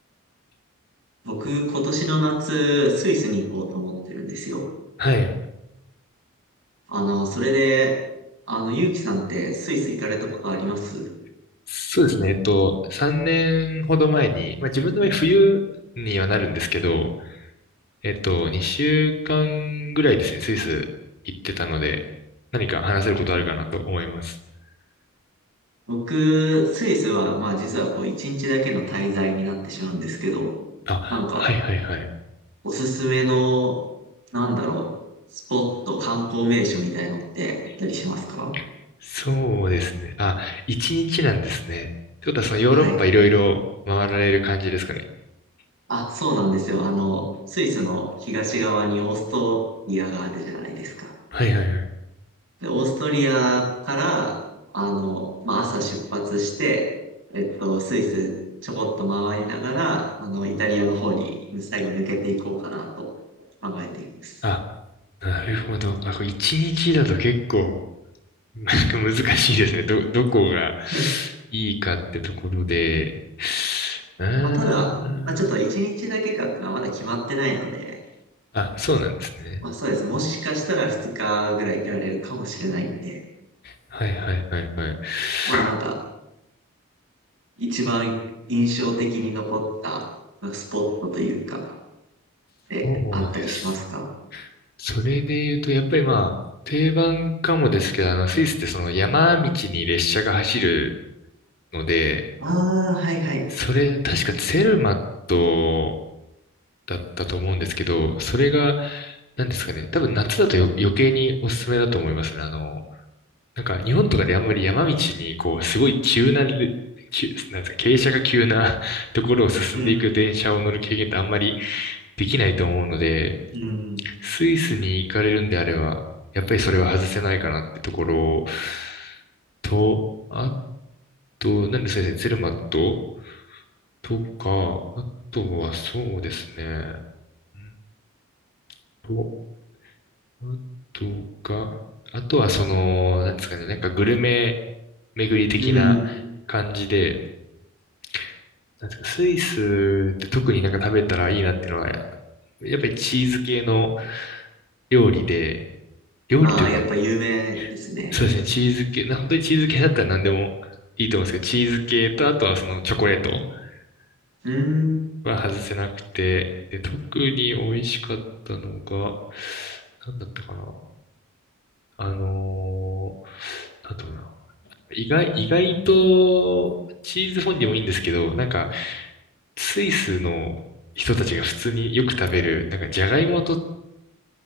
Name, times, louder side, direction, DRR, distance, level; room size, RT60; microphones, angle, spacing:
voice 1, 1.2-4.6 6.9-7.9 8.5-11.1 25.9-30.5 31.1-31.5 32.6-33.7 34.3-34.9 35.3-38.6 42.7-43.0 45.9-51.1 52.6-54.3 54.7-56.9 57.3-58.3 58.6-63.1 63.6-64.4 70.9-71.1 74.4-74.9 75.3-78.0 79.6-83.2 85.5-86.0 87.6-88.1 88.5-90.1 90.4-91.8 92.7-94.1 102.4-103.4 119.7-120.1 123.5-124.0 145.6-146.0 156.4-158.2 164.4-165.0, right 1 dB, 60° right, 1 dB, 7.9 m, -24 dB
voice 2, 5.0-5.3 11.7-15.6 16.0-17.4 18.0-20.9 21.4-22.0 22.5-24.4 30.9-32.1 38.5-38.6 39.0-41.9 42.2-43.6 43.9-45.0 51.3-51.9 64.4-64.6 65.2-67.8 68.5-73.1 73.4-75.5 78.5-79.6 83.6-85.8 92.8-93.7 94.3-94.5 94.8-96.3 96.7-100.9 101.7-102.3 103.5-105.0 105.3-105.9 106.9-112.8 113.6-116.7 117.1-123.3 124.0-126.0 126.3-129.2 129.6-130.0 130.3-130.5 131.4-133.0 133.2-133.6 134.0-134.8 135.3-137.0 139.0-139.2 140.4-140.6 140.9-141.8 142.1-144.5 145.2-145.9 146.5-147.2 148.1-148.3 148.8-152.0 152.6-154.5 154.9-155.7 156.3-156.8 157.6-157.7 158.1-160.5 161.0-163.8 165.2-168.2 168.5-170.7 172.0-174.3 174.9-176.7 177.0-179.1 179.6-180.5 181.0-183.6, left 2 dB, 45° left, 6 dB, 2.6 m, -22 dB
25.5 x 13.5 x 8.9 m, 0.85 s
head